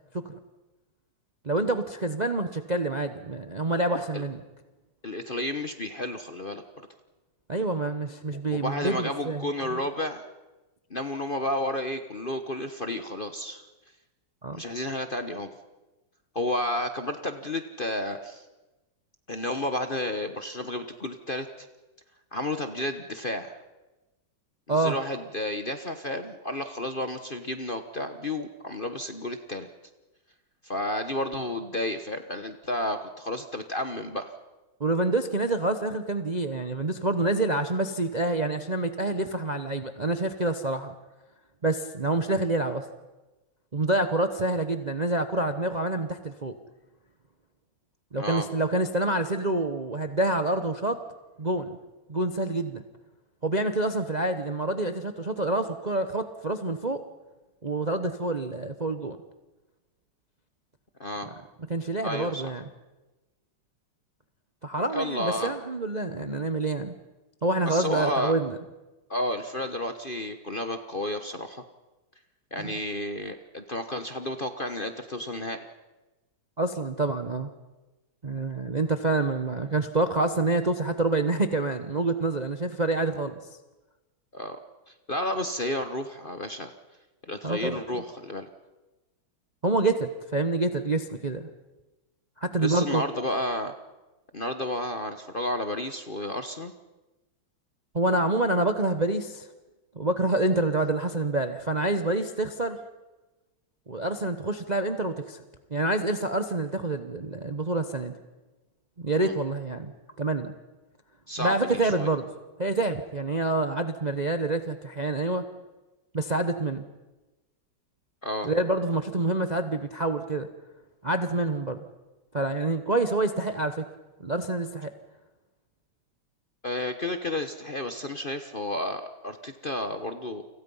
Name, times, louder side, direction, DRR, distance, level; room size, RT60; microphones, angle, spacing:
voice 1, 1.4-4.4 7.5-9.4 9.7-9.8 14.4-14.6 24.7-25.0 34.8-40.9 41.6-42.9 43.7-46.5 48.1-51.0 51.4-51.8 52.1-52.8 53.4-57.0 57.6-59.2 61.7-62.7 64.6-66.9 67.4-68.6 72.6-72.7 76.6-77.5 78.2-83.4 87.4-87.8 89.6-91.5 92.4-93.0 97.9-99.5 99.9-102.8 103.9-105.4 105.7-108.2 109.0-110.5 111.4-112.3 112.6-115.5 116.1-116.8 118.4-120.5 121.0-121.8 122.3-123.9 124.2-124.9, right 2 dB, 30° right, 8 dB, 0.8 m, -27 dB
voice 2, 5.0-6.6 8.5-10.2 10.9-13.6 14.5-15.5 16.3-18.4 19.3-21.7 22.3-23.5 24.7-29.7 30.6-34.3 48.2-48.5 61.0-61.3 62.0-62.4 64.9-65.5 67.6-68.3 69.1-71.6 72.5-75.6 84.3-84.6 84.9-86.7 87.3-88.5 92.6-93.7 94.3-96.7 109.2-109.3 111.3-112.1 118.2-118.5 126.6-130.4, left 1 dB, 35° left, 7 dB, 1.0 m, -31 dB
29.5 x 25.0 x 5.6 m, 1.1 s
omnidirectional pair, 2.2 m